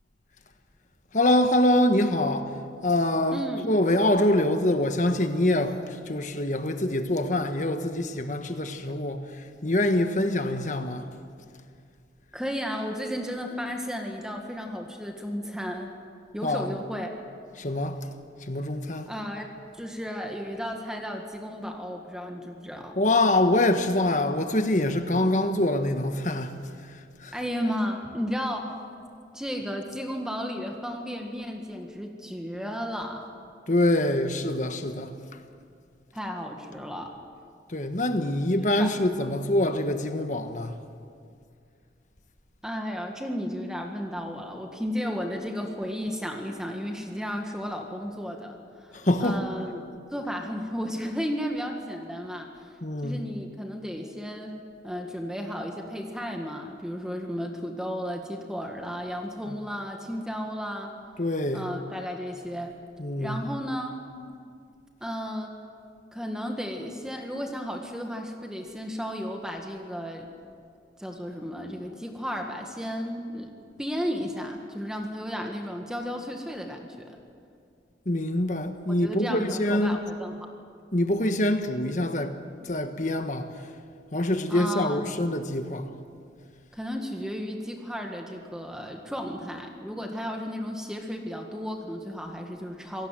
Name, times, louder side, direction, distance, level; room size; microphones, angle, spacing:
voice 1, 1.1-2.5 2.8-9.3 9.6-11.1 16.4-16.8 17.6-18.0 18.5-19.1 22.9-26.6 27.2-27.4 33.7-35.2 37.7-40.8 48.9-49.5 52.8-53.3 59.5-59.6 61.2-61.7 63.0-63.5 78.0-80.0 80.9-83.5 84.1-85.9, left 1 dB, 40° left, 1.4 m, -25 dB
voice 2, 3.3-3.7 12.3-15.9 16.3-17.1 19.1-23.0 27.3-28.8 29.3-33.3 36.1-37.1 38.8-38.9 42.6-48.6 48.8-49.8 50.1-52.5 53.0-54.6 54.8-60.9 61.5-62.7 63.2-64.0 65.0-65.6 66.1-70.3 71.0-73.5 73.8-77.2 79.0-80.5 84.5-85.1 86.7-93.1, equal, 5° right, 1.8 m, -33 dB
27.0 x 18.0 x 7.7 m
head